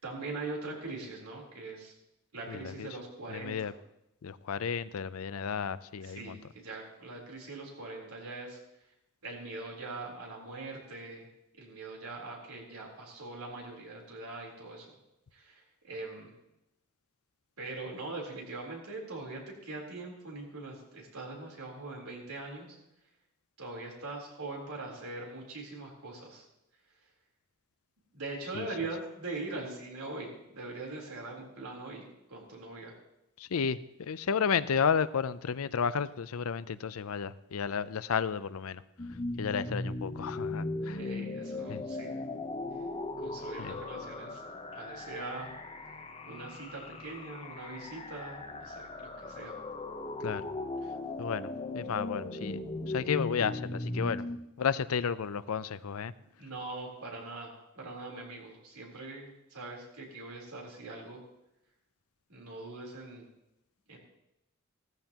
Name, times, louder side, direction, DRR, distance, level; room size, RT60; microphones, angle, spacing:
voice 1, 0.0-1.9 2.3-3.7 6.0-8.6 9.2-11.3 11.6-14.9 15.3-16.3 17.6-22.8 23.6-26.4 28.1-32.9 40.9-42.1 43.2-44.4 44.7-45.5 46.2-49.6 56.4-61.2 62.3-63.2 63.9-64.0, right 2 dB, 85° right, -2 dB, 3.7 m, -42 dB
voice 2, 2.5-2.9 3.3-3.7 4.2-6.4 28.5-28.7 33.4-38.8 39.4-41.0 41.7-41.8 43.6-43.8 50.2-50.4 51.2-52.6 52.9-54.2 54.6-56.1, left 6 dB, 75° left, 16 dB, 0.5 m, -32 dB
sound 1, 39.0-54.4, left 2 dB, 30° left, 0.9 m, -38 dB
16.0 x 14.5 x 2.9 m, 0.88 s
head